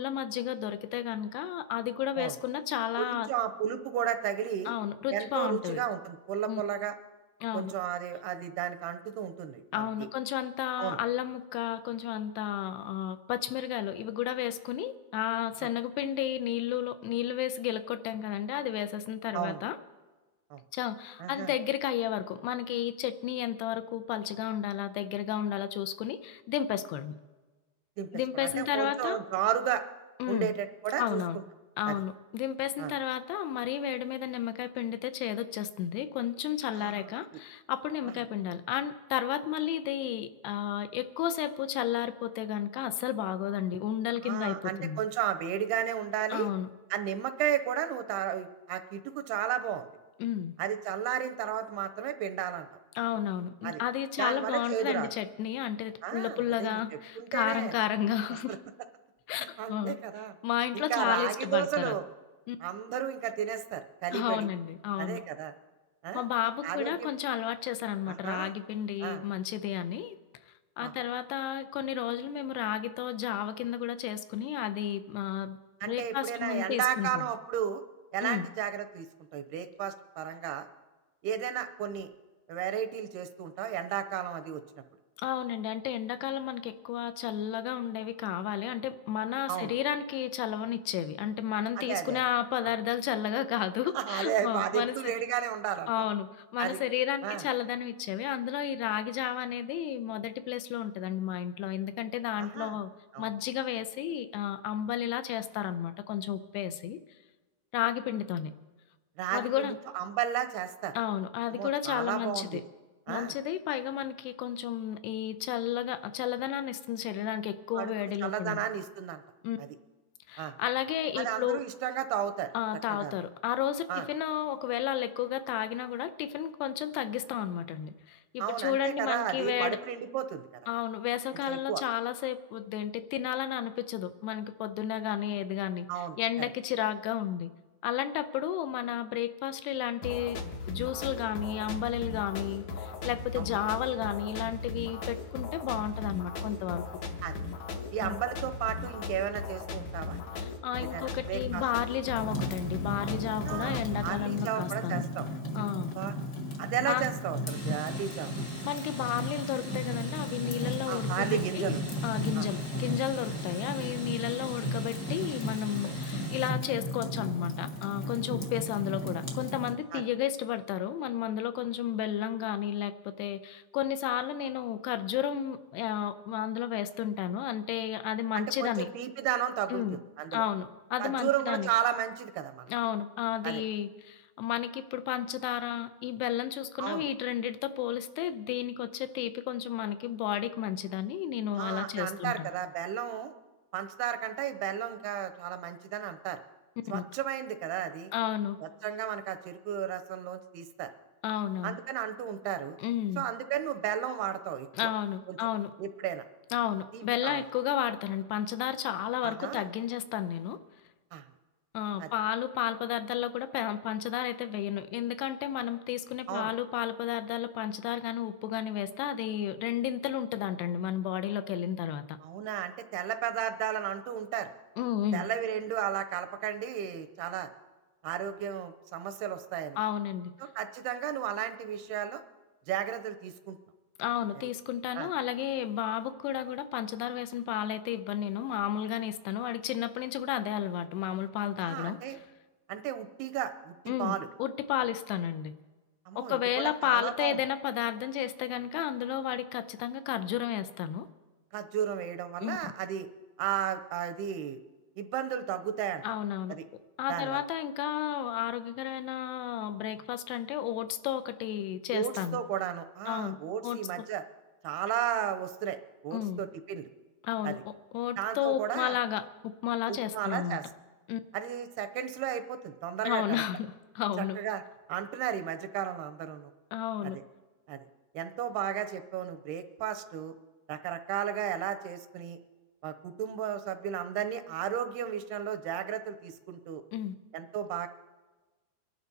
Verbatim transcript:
అల్లం మజ్జిగ దొరికితే గనక అది కూడా అవును. వేసుకున్న చాలా కొంచెం ఆ పులుపు కూడా తగిలి అవును. రుచి ఎంతో బావుంటది. రుచిగా ఉంటుంది. పుల్ల హ్మ్. పుల్లగా అవును. కొంచెం అది అది దానికి అంటుతూ ఉంటుంది అవును. మనకి. కొంచెం అంత అవును. అల్లం ముక్క, కొంచెం అంత ఆహ్, పచ్చిమిరగాయలు ఇవి గూడా వేసుకొని ఆహ్, ఆ! శనగపిండి నీళ్ళులో నీళ్ళు వేసి గిలక్కొట్టాం కదండీ! అది వేసేసిన అవును. తర్వాత అవును. చ అది ఆహా! దగ్గరికయ్యే వరకు మనకి చట్నీ ఎంతవరకు పలుచగా ఉండాలా, దగ్గరగా ఉండాలా చూసుకొని దింపేసుకోవడమే. దింపేసుకోవడం. అంటే దింపేసిన తర్వాత కొంచెం జారుగా హ్మ్. ఉండేటట్టు కూడా అవునవును. చూసుకుంటాం. అది. అవును. దింపేసిన ఆ! తర్వాత మరీ వేడి మీద నిమ్మకాయ పిండితే చేదొచ్చేస్తుంది. కొంచెం ఆ! చల్లారాక అది. అప్పుడు ఆహా! నిమ్మకాయ పిండాలి. అండ్ తర్వాత మళ్ళీ ఇది ఆహ్, ఎక్కువ సేపు చల్లారిపోతే గనక అస్సలు బాగోదండి. ఉండల ఆ! కింద అంటే అయిపోతుంది. కొంచెం ఆ వేడిగానే ఉండాలి. అవును. ఆ నిమ్మకాయ కూడా నువ్వు తా ఆ కిటుకు చాలా బావుంది. హ్మ్. అది చల్లారిన తర్వాత మాత్రమే పిండాలంటావు. అవునవును. హ్మ్. అది. అది చాలా దానివల్ల చేదు బావుంటదండి రాదు. చట్నీ. అంటే ఆ! పుల్ల అదే పుల్లగా, నువ్వు చెప్తుంటేనే కారం కారంగా. అసలు ఆ! అంతే కదా! మా ఇంట్లో ఇంకా చాలా రాగి దోసలు ఇష్టపడతారది. హ్మ్. అందరూ ఇంకా తినేస్తారు కలిబడి. అవునండి. అదే అవును. కదా! ఆ! మా బాబుకి కూడా ఆరోగ్యం కొంచెం అలవాటు చేశాననమాట. ఆహా! రాగి పిండి ఆ! మంచిది అని. ఆ ఆహా! తర్వాత కొన్ని రోజులు మేము రాగితో జావ కింద గూడా చేసుకొని అది ఆహ్, అంటే బ్రేక్‌ఫాస్ట్ ఎప్పుడైనా ముందు తీసుకుంటాం. ఎండాకాలం అప్పుడు హ్మ్. ఎలాంటి జాగ్రత్తలు తీసుకుంటావు? ఈ బ్రేక్‌ఫాస్ట్ పరంగా ఏదైనా కొన్ని వెరైటీలు చేస్తూ ఉంటావా? ఎండాకాలం అది వచ్చినప్పుడు? అవునండి. అంటే ఎండాకాలం మనకెక్కువ చల్లగా ఉండేవి కావాలి. అంటే మన అవును. శరీరానికి చలవనిచ్చేవి. అంటే మనం అదే. అదే. తీసుకునే అదే. ఆ ఆ! పదార్థాలు చల్లగా కాదు. అదే ఆ! మన అదెప్పుడు శ వేడిగానే ఉండాలంటావు. అవును. మన అది. ఆ! శరీరానికి చల్లదనం ఇచ్చేవి. అందులో ఈ రాగి జావ అనేది మొదటి ప్లేస్‌లో ఉంటదండి మా ఇంట్లో. ఎందుకంటే ఆహా! దాంట్లో అవును. మజ్జిగ వేసి ఆహ్, అంబలిలా చేస్తారనమాట కొంచెం ఉప్పేసి. రాగి పిండితోనే. రాగి అది గూడా పిండితో అంబలిలా చేస్తారు. అవును. అది అమ్మో! కూడా చాలా చాలా మంచిది. బావుందిది. ఆ! మంచిది. పైగా మనకి కొంచెం ఈ చల్లగా చల్లదనాన్నిస్తుంది శరీరానికి ఎక్కువ కడుపుకి వేడిలో కూడా. చల్లదనాన్ని ఇస్తుందంటావు. హ్మ్. అది. ఆ! అలాగే అది ఇప్పుడు అందరూ ఇష్టంగా తాగుతారు ఆ! చక్కగాను. తాగుతారు. ఆ రోజు ఆ! టిఫిను ఒకవేళ ఆళ్ళెక్కువగా తాగినా గూడా టిఫిన్ కొంచెం తగ్గిస్తాం అనమాటండి. ఇప్పుడు అవును. అంతే చూడండి కదా! మనకి అది వేడి కడుపు నిండిపోతుంది కదా! అవును. కొంచెం వేసవికాలంలో ఎక్కువ. చాలా సేపు దేంటి తినాలని అనిపిచ్చదు. మనకి పొద్దున్నే గాని, ఏది గాని. అవును. ఎండకి కరెక్ట్. చిరాగ్గా ఉండి. అలాంటప్పుడు మన బ్రేక్‌ఫాస్ట్‌లో ఇలాంటి జ్యూసులు గానీ, అంబలిలు గానీ, లేకపోతే అవును. జావలు గానీ, ఇలాంటివి పెట్టుకుంటే బావుంటదనమాట కొంతవరకు. అది. ఈ హ్మ్. అంబలితో పాటు ఇంకేమైనా చేస్తూ ఉంటావా? ఆ! ఏదైనా ఇంకొకటి బ్రేక్‌ఫాస్ట్? బార్లీ జావ ఒకటండి. బార్లీ జావ ఆ! కూడా బార్లీ ఎండాకాలంలో జావ కూడా కాస్తాను. చేస్తావు. ఆ! అబ్బా! అదెలా బా చేస్తావు అసలు బార్లీ జావ? మనకి బార్లీలు దొరుకుతాయి గదండీ! అవి నీళ్ళల్లో ఆ! బార్లీ ఉడకబెట్టి గింజలు. ఆ! ఆ! గింజలు. గింజలు దొరుకుతాయి. అవి నీళ్ళల్లో ఉడకబెట్టి మనం ఇలా చేసుకోవచ్చనమాట. ఆహ్, కొంచెం ఉప్పేసి అందులో కూడా. కొంతమంది అది. తియ్యగా ఇష్టపడతారు. మనం అందులో కొంచెం బెల్లం గానీ, లేకపోతే కొన్నిసార్లు నేను ఖర్జూరం ఆహ్, అందులో వేస్తుంటాను. అంటే అది అంటే కొంచెం మంచిదని. తీపిదనం హ్మ్. తగులుతుంది అందులో. అవును. అది ఖర్జూరం కూడా మంచిదని. చాలా మంచిది కదా మనకి. అవును. అది అదే. మనకిప్పుడు పంచదార, ఈ బెల్లం చూసుకున్న అవును. వీటి రెండిటితో పోలిస్తే దీనికొచ్చే తీపి కొంచెం మనకి బాడీకి మంచిదని నేను ఆ! అలా అంటే అంటారు చేస్తుంటాను. కదా! బెల్లం పంచదార కంటే ఈ బెల్లం ఇంకా చాలా మంచిదని అంటారు. హ్మ్. స్వచ్ఛమైంది కదా అది. అవును. స్వచ్ఛంగా మనకు ఆ చెరుకు రసంలోంచి తీస్తారు. అవునవును. అందుకని అంటూ ఉంటారు. హ్మ్. సో, అందుకని నువ్వు బెల్లం వాడతావు ఎక్కువ. అవును. కొంచెం అవును. ఎప్పుడైనా. అవును. తీపి బెల్లం కావాల్సి ఎక్కువగా వాడతానండి. పంచదార చాలా వరకు ఆహా! తగ్గించేస్తాను నేను. ఆహా! ఆ! అది. పాలు, పాల పదార్థాల్లో కూడా పె పంచదారయితే వేయను. ఎందుకంటే మనం తీసుకునే అవును. పాలు, పాల పదార్థాల్లో పంచదార గాని, ఉప్పు గాని వేస్తే అది రెండింతలు ఉంటదంటండి మన బాడీలోకెళ్ళిన తర్వాత. అవునా! అంటే తెల్ల పదార్థాలని అంటూ ఉంటారు. హ్మ్. హ్మ్. తెల్లవి రెండు అలా కలపకండి చాలా ఆరోగ్యం సమస్యలొస్తాయని. అవునండి. సో, ఖచ్చితంగా నువ్వు అలాంటి విషయాల్లో జాగ్రత్తలు తీసుకుంటున్నావు. అవును. అది. ఆ! తీసుకుంటాను. అలాగే బాబుకి కూడా గూడా పంచదార వేసిన పాలైతే ఇవ్వను నేను. మామూలుగానే ఇస్తాను. వాడికి చిన్నప్పటి నుంచి కూడా అదే అలవాటు. మామూలు పాలు ఆహా! తాగడం. అంటే, అంటే ఉట్టిగా ఉట్టి హ్మ్. పాలు. ఉట్టి పాలిస్తానండి. అమ్మో! ఇది ఒకవేళ కూడా చాలా పాలతో బావుంది. ఏదైనా పదార్థం చేస్తే గనక అందులో వాడికి ఖచ్చితంగా ఖర్జూరం ఏస్తాను. ఖర్జూరం వేయడం వల్ల హ్మ్. అది ఆహ్, అది ఇబ్బందులు తగ్గుతాయంటావు. అవునవును. అది ఆ దానివల్ల. తర్వాత ఇంకా ఆరోగ్యకరమైన బ్రేక్‌ఫాస్ట్ అంటే ఓట్స్‌తో ఒకటి చేస్తాను. ఓట్స్‌తో కూడాను. ఆ! అవును. ఓట్స్ ఈ ఓట్స్‌తో మధ్య చాలా వస్తున్నాయి. హ్మ్. ఓట్స్‌తో టిఫిన్‌లు. అవును. అది. ఓ ఓట్స్‌తో దాంతో కూడా ఉప్మాలాగా, ఉప్మాలా ఉప్మాలా చేస్తాననమాట. చేస్తాం. హ్మ్. అది సెకండ్స్‌లో అయిపోతుంది. తొందరగా కనుక. అవునవును. అవును. చక్కగా అంటున్నారు ఈ మధ్య కాలంలో అందరూను. అవును. అదే. అది. ఎంతో బాగా చెప్పావు నువ్వు బ్రేక్‌ఫాస్టు రకరకాలుగా ఎలా చేసుకుని ఆహ్, కుటుంబ సభ్యులందరినీ ఆరోగ్యం విషయంలో జాగ్రత్తలు తీసుకుంటూ హ్మ్. ఎంతో బాగా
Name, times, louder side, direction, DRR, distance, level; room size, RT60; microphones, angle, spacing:
voice 1, 0.0-3.3 4.7-5.8 6.5-6.6 7.4-7.7 9.7-19.8 20.7-27.1 28.1-29.2 30.2-30.5 31.0-31.4 31.8-45.0 46.3-46.7 50.2-50.6 53.0-58.6 59.3-60.0 60.4-62.0 62.5-62.6 64.1-65.2 66.1-70.2 70.8-77.3 78.2-78.5 85.2-95.1 95.9-102.9 103.2-107.0 107.7-108.5 109.3-109.8 111.0-112.6 113.1-118.6 119.4-119.6 120.3-121.6 122.5-129.8 130.7-135.9 136.2-137.5 137.8-140.4 140.7-146.8 148.0-148.2 150.4-155.0 155.5-155.9 156.9-157.1 158.6-161.8 162.0-178.9 179.7-180.0 180.3-181.7 182.7-192.5 196.9-197.0 198.1-198.6 201.2-201.8 202.8-203.2 204.8-205.7 206.5-210.6 211.7-222.2 224.8-225.3 229.8-230.3 234.0-242.2 243.9-245.5 246.2-251.1 252.4-252.6 256.0-256.6 257.0-262.4 263.1-263.4 263.6-264.1 266.1-266.4 267.2-267.6 267.9-270.6 271.1-271.2 273.1-273.7 274.0-274.4 276.7-277.2 286.9-287.2, left 11 dB, 85° left, 11 dB, 2.8 m, -32 dB
voice 2, 3.0-4.7 5.1-7.0 7.5-9.9 10.8-11.0 19.3-19.6 20.5-20.6 21.2-21.5 28.0-28.1 28.3-29.9 30.3-31.4 31.9-32.0 32.8-32.9 36.8-37.1 44.2-46.5 46.9-49.9 50.6-52.7 53.6-53.8 54.2-55.1 56.0-57.7 58.5-58.6 59.4-60.4 60.7-62.0 62.6-64.5 65.0-65.5 66.0-66.2 66.6-67.1 68.1-68.5 69.0-69.2 70.8-70.9 75.8-77.8 78.1-79.1 79.3-80.7 81.2-82.1 82.5-84.6 89.5-89.7 91.8-92.2 93.9-96.1 96.6-96.8 97.2-97.4 102.4-102.8 103.1-103.3 109.2-111.0 111.5-112.6 113.1-113.3 117.7-117.9 118.2-119.2 119.6-119.7 120.4-120.5 121.2-122.5 122.9-123.1 123.9-124.1 128.4-130.5 131.5-131.8 135.9-136.5 143.4-143.5 147.2-147.5 147.9-150.2 150.8-151.6 153.4-155.3 156.0-156.1 156.6-158.3 160.9-161.8 162.4-162.5 169.9-170.0 178.4-180.4 181.0-182.7 183.4-183.6 186.8-187.0 191.6-193.3 193.7-196.4 196.9-198.1 198.6-200.9 201.6-202.8 203.2-204.9 205.3-205.4 205.8-206.2 206.9-207.4 209.2-209.7 211.1-211.3 212.0-212.1 216.3-216.5 222.2-224.5 225.1-227.5 228.0-229.8 230.6-232.2 232.7-233.6 235.0-235.1 241.6-242.2 242.7-243.7 244.0-244.3 246.1-247.4 251.5-253.1 253.4-254.6 255.0-256.0 256.5-256.6 257.1-257.4 261.9-264.2 264.6-265.8 266.0-266.9 267.4-267.6 268.2-269.0 269.9-270.6 271.3-273.4 274.2-274.6 274.9-276.5 277.0-277.1 277.7-277.9 278.1-280.3 280.7-282.4 282.8-286.8 287.3-287.9, right 10 dB, 80° right, 9 dB, 2.7 m, -33 dB
sound 1, 140.0-154.1, left 4 dB, 70° left, 1.8 m, -38 dB
Fire, 152.1-169.7, equal, 50° left, 1.1 m, -35 dB
Screw Driver, 157.5-166.5, equal, 25° left, 0.8 m, -46 dB
24.0 x 11.0 x 4.0 m, 1.2 s
omnidirectional pair, 4.6 m